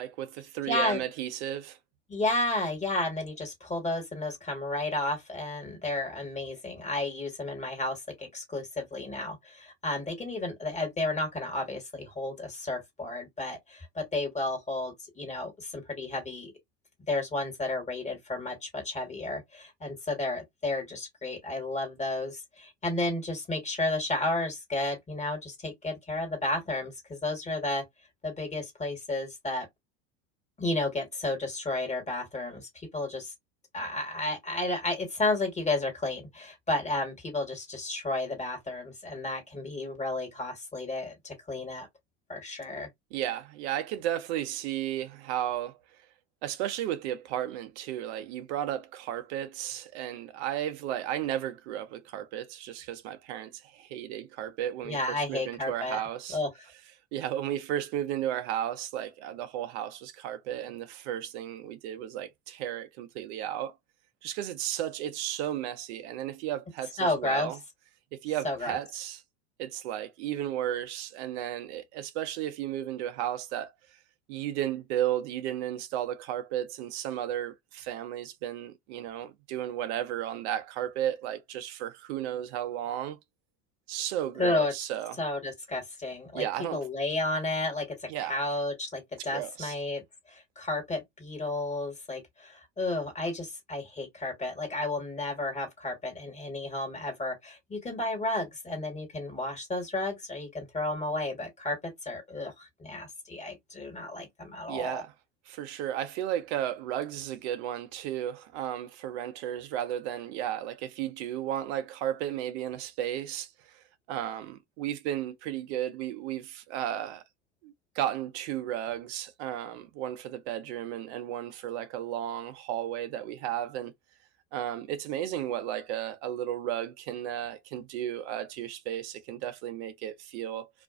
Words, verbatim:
Like with the three M Yeah. adhesive? Yeah, yeah, and then you just pull those and those come right off and they're amazing. I use them in my house, like, exclusively now. Um, they can even th uh, they're not gonna obviously hold a surfboard, but but they will hold, you know, some pretty heavy there's ones that are rated for much, much heavier, and so they're they're just great. I love those, and then just make sure the shower is good, you know, just take good care of the bathrooms 'cause those are the the biggest places that, you know, get so destroyed are bathrooms. People just I I I I it sounds like you guys are clean, but, um, people just destroy the bathrooms, and that can be really costly to to clean up, for sure. Yeah, yeah, I could definitely see how especially with the apartment too, like, you brought up carpets, and I've, like I never grew up with carpets just 'cause my parents hated carpet when we Yeah, I first moved hate into our carpet. house. Ugh. Yeah, when we first moved into our house, like, uh, the whole house was carpet, and the first thing we did was, like, tear it completely out just 'cause it's such it's so messy, and then if you have It's pets as so well gross. if you have So gross. pets, it's, like, even worse, and then e especially if you move into a house that you didn't build, you didn't install the carpets, and some other family's been, you know, doing whatever on that carpet, like, just for who knows how long. So Ew, gross, it's so so disgusting. Yeah, Like, I don't people lay on it like it's a Yeah. couch, like, the It's dust gross. mites, carpet beetles, like, ugh, I just I hate carpet. Like, I will never have carpet in any home ever. You can buy rugs, and then you can wash those rugs, or you can throw 'em away, but carpets are, ugh, nasty. I do not like them at Yeah, all. for sure. I feel like, uh, rugs is a good one too, um, for renters rather than yeah, like, if you do want, like, carpet maybe in a space, um, we've been pretty good. We we've, uh, gotten two rugs, um, one for the bedroom and and one for, like, a long hallway that we have, and, um, it's amazing what, like, a a little rug can, uh can do, uh, to your space. It can definitely make it feel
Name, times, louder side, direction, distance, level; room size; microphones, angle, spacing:
voice 1, 0.0-1.8 43.1-45.8 46.4-56.4 57.1-63.8 64.2-67.6 68.1-69.2 69.6-73.7 74.3-83.2 83.9-85.2 86.3-86.8 88.1-88.4 89.2-89.7 104.7-105.1 105.5-117.2 117.6-123.9 124.5-130.7, right 11 dB, 65° right, 0.6 m, -34 dB
voice 2, 0.7-1.0 2.1-16.5 17.1-27.8 28.2-29.7 30.6-33.3 33.7-41.9 42.3-42.9 54.8-56.0 56.3-56.5 67.0-67.5 68.4-68.8 84.4-84.7 85.2-86.5 86.7-105.0, left 2 dB, 20° left, 1.3 m, -32 dB
2.5 x 2.2 x 2.4 m
hypercardioid pair, 95°, 36 cm